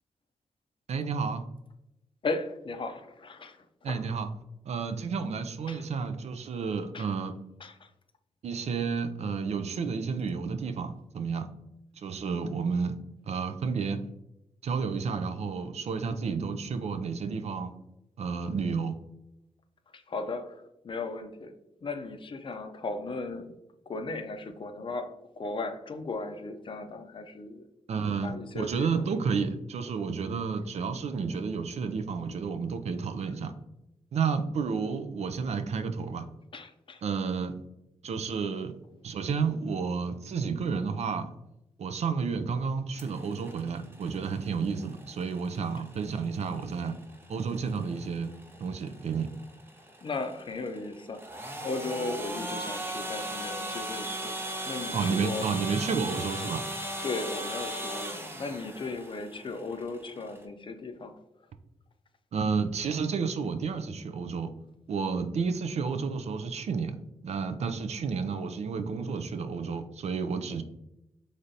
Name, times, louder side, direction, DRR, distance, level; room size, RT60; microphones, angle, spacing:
voice 1, 0.9-1.4 3.8-4.3 4.6-7.3 8.4-11.5 11.9-13.0 13.3-14.0 14.6-17.7 18.2-18.9 27.9-33.5 34.1-36.3 37.0-37.5 38.0-38.7 39.0-41.3 41.8-46.9 47.3-48.3 48.6-49.3 54.9-56.6 62.3-64.5 64.9-67.0 67.2-70.6, right 5 dB, 65° right, 9 dB, 0.4 m, -31 dB
voice 2, 2.2-4.0 5.7-5.8 6.9-7.1 7.6-7.9 19.9-23.6 23.9-27.7 28.2-28.9 36.5-37.0 50.0-51.3 51.6-54.3 54.7-55.5 57.0-61.2, left 3 dB, 45° left, 8 dB, 0.5 m, -36 dB
sound 1, 43.0-60.4, right 1 dB, 20° right, 0.7 m, -38 dB
3.8 x 3.2 x 2.6 m, 0.88 s
cardioid pair, 65°, 12 cm